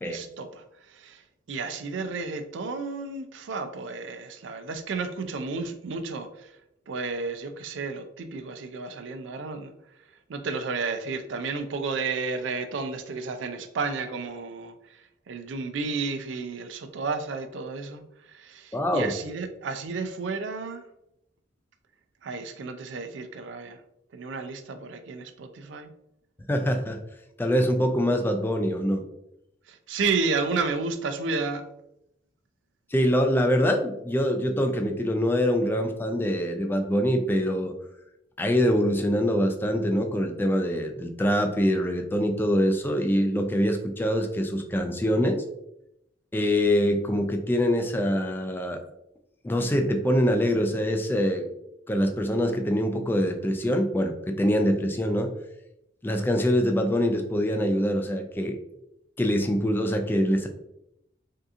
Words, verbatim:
stop. Y así de reggaetón, pfa, pues la verdad es que no escucho mu mucho. Pues yo qué sé, lo típico así que va saliendo. Ahora no, no te lo sabría decir. También un poco de reggaetón de este que se hace en España, como el Jump Beef y el Soto Asa y todo eso. Wow. Y así de, así de fuera... Ay, es que no te sé decir, qué rabia. Tenía una lista por aquí en Spotify. Tal vez un poco más Bad Bunny, ¿o no? Sí, alguna me gusta suya. Sí, lo, la verdad, yo, yo tengo que admitirlo, no era un gran fan de, de Bad Bunny, pero ha ido evolucionando bastante, ¿no? Con el tema de, del trap y el reggaetón y todo eso, y lo que había escuchado es que sus canciones eh, como que tienen esa, no sé, te ponen alegre, o sea, es eh, con las personas que tenían un poco de depresión, bueno, que tenían depresión, ¿no? Las canciones de Bad Bunny les podían ayudar, o sea, que, que les impulsó, o sea, que les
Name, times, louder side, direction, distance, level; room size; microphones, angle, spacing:
voice 1, 0.0-1.2 1.5-6.5 6.9-9.7 10.3-20.8 22.2-23.8 24.1-25.9 29.7-31.6, right 4 dB, 75° right, 0.4 m, -32 dB
voice 2, 18.7-19.1 26.5-27.0 27.4-29.0 32.9-37.7 38.4-45.4 46.3-48.8 49.4-51.5 51.9-55.3 56.0-58.6 59.2-60.5, equal, 10° left, 0.3 m, -24 dB
3.5 x 2.7 x 2.4 m
head